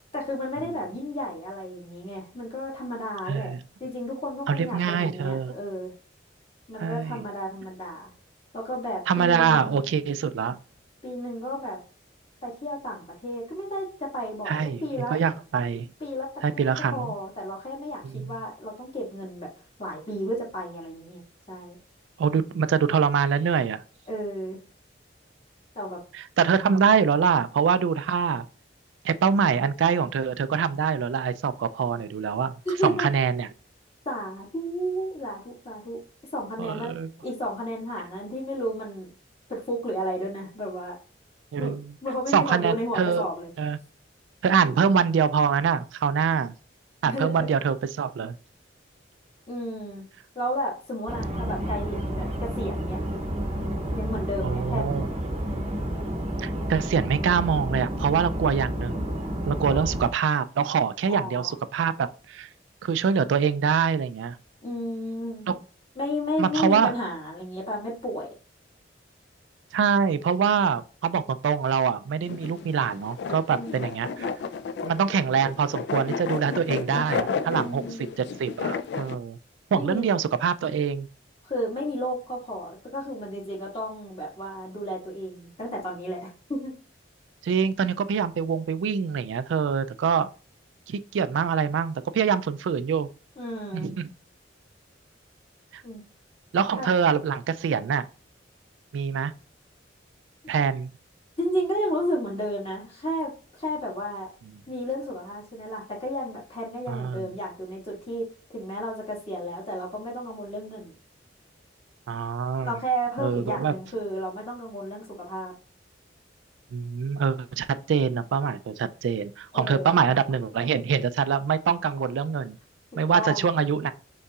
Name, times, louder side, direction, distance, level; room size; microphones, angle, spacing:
voice 1, 0.1-3.5 3.8-5.9 6.7-8.1 8.5-10.0 11.0-11.8 12.4-15.2 16.0-19.5 19.8-21.2 21.5-21.8 24.1-24.6 25.7-26.0 32.6-33.1 34.0-36.0 36.3-36.9 37.2-39.1 39.5-41.0 41.6-43.5 47.0-47.5 49.5-50.1 50.3-53.0 53.9-55.0 59.7-59.8 61.0-61.6 64.6-65.5 65.9-68.3 73.5-73.8 77.4-78.1 79.7-80.1 81.4-86.7 93.4-93.9 95.8-96.0 96.8-96.9 100.4-100.5 101.4-104.3 104.7-108.3 108.5-110.9 112.6-115.5 119.5-119.9 123.1-123.5, equal, 35° left, 1.7 m, -32 dB
voice 2, 3.3-3.6 4.5-5.5 6.8-7.2 9.1-10.6 14.5-14.8 15.1-15.9 16.4-17.1 18.0-18.3 22.2-23.8 26.4-28.5 29.0-32.5 32.8-33.5 36.6-37.1 41.5-41.8 42.3-43.3 43.6-43.8 44.4-46.5 47.0-48.4 54.4-55.1 56.4-59.1 59.5-62.5 62.8-64.4 65.5-65.6 66.4-66.9 69.7-74.3 74.8-77.8 78.2-79.4 79.7-81.1 87.4-90.3 90.9-93.1 93.7-94.1 95.7-95.8 96.5-98.1 98.9-99.3 100.5-100.9 106.9-107.3 112.1-112.7 113.2-113.7 116.7-122.6 123.0-123.9, right 6 dB, 80° right, 0.3 m, -24 dB
Morning Docks, 51.1-60.1, equal, 35° right, 0.7 m, -30 dB
sound 1, 72.3-79.1, left 5 dB, 65° left, 0.3 m, -32 dB
5.4 x 3.8 x 2.3 m
head